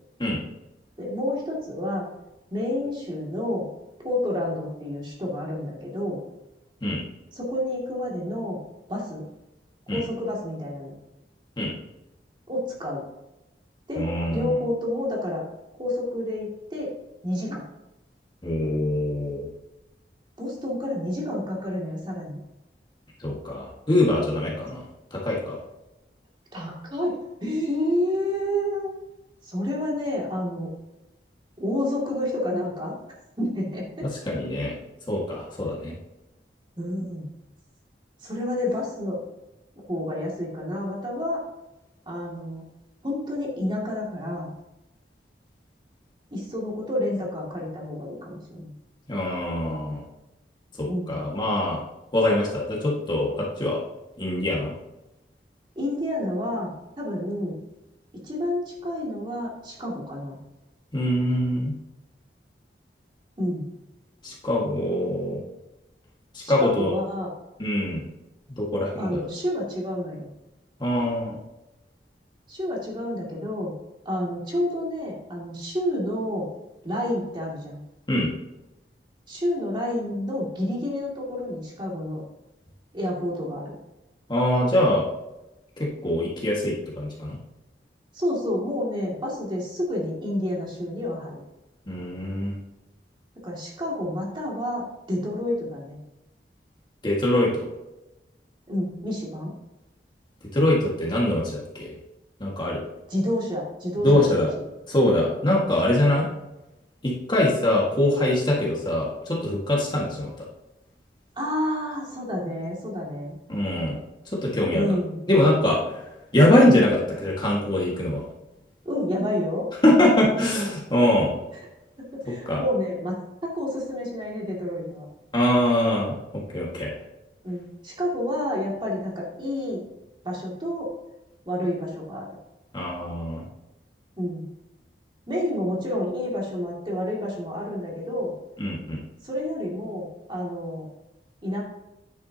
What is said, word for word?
うん、でもう一つはメーン州のポートランドっていう首都があるんだけど、うん、そこに行くまでのバス、高速バスみたいなのを使う。で、うん、両方ともだから高速で行ってにじかん。ボストンからにじかんかかるのよ、さらに。そうか。ウーバーじゃダメかな。高いか。高い。えー、それはね、あの王族の人かなんか確かにね。そうか、そうだね。うん。それはね、バスの方が安いかな。またはあの本当に田舎だからいっそのことをレンタカー借りた方がいいかもしれない。ああ、そっか。まあわかりました。じゃあちょっとあっちはインディアナインディアナは多分一番近いのはシカゴかな。うーん。うん。シカゴシカゴとは、うん、どこら辺だ。州が違うのよ。ああ。州は違うんだけど、あのちょうどね、あの州のラインってあるじゃん。うん。州のラインのギリギリのところにシカゴのエアポートがある。ああ、じゃあ結構行きやすいって感じかな。そうそう、もうね、バスですぐにインディアナ州には入る。うーん。だからシカゴまたはデトロイトだね。デトロイト。うん、ミシガン。デトロイトって何の街だっけ？なんかある。自動車、自動車だ。そうだ。なんかあれじゃない？一回さ、荒廃したけどさ、ちょっと復活したんでしょ、また。ああ、そうだね、そうだね。うん、ちょっと興味あるな。うん、でもなんか、やばいんじゃなかったっけ、観光で行くのは。うん、やばいよ。うん。そっか。もうね、全くおすすめしないね、デトロイトは。ああ、オッケーオッケー。うん、シカゴはやっぱりなんかいい場所と悪い場所がある。ああ。うん。メインももちろんいい場所もあって悪い場所もあるんだけど、うんうん、それよりもあの田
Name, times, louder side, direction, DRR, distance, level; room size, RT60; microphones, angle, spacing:
voice 1, 1.0-2.0 2.5-3.7 4.0-6.2 7.3-8.6 8.9-9.2 9.9-10.9 12.5-13.0 13.9-15.4 15.7-16.9 17.2-17.7 20.4-22.4 26.5-28.9 29.4-30.7 31.6-33.0 33.4-34.1 36.8-37.3 38.2-39.2 39.9-41.4 42.1-42.6 43.0-44.5 46.3-48.7 50.9-51.1 55.8-57.6 58.2-60.4 63.4-63.7 66.4-67.3 69.0-70.3 72.5-73.7 74.0-76.5 76.8-77.8 79.3-82.2 82.9-83.7 88.1-91.4 93.4-96.0 98.7-99.5 103.1-104.4 111.4-113.4 114.7-115.2 118.8-119.7 122.0-125.1 127.4-129.8 130.2-130.9 131.5-132.3 134.2-134.4 135.3-138.3 139.2-140.9 141.4-141.6, left 1 dB, 25° right, -3 dB, 2.3 m, -29 dB
voice 2, 14.0-14.6 18.4-19.5 23.2-25.6 34.0-34.7 35.1-35.9 49.1-50.0 50.7-51.8 52.1-53.8 54.2-54.7 60.9-61.7 64.2-65.4 66.3-66.9 67.6-68.0 68.5-69.2 70.8-71.4 78.1-78.3 84.3-85.1 85.8-87.4 91.9-92.6 97.0-97.7 100.5-101.9 102.4-102.8 104.0-104.5 104.9-106.3 107.0-110.5 113.5-114.0 114.2-114.9 115.3-116.0 116.3-118.2 119.8-121.3 122.5-122.6 125.3-126.9 132.7-133.5 138.6-139.0, left 1 dB, 25° left, -3 dB, 1.7 m, -23 dB
9.6 x 8.3 x 2.8 m, 0.95 s
head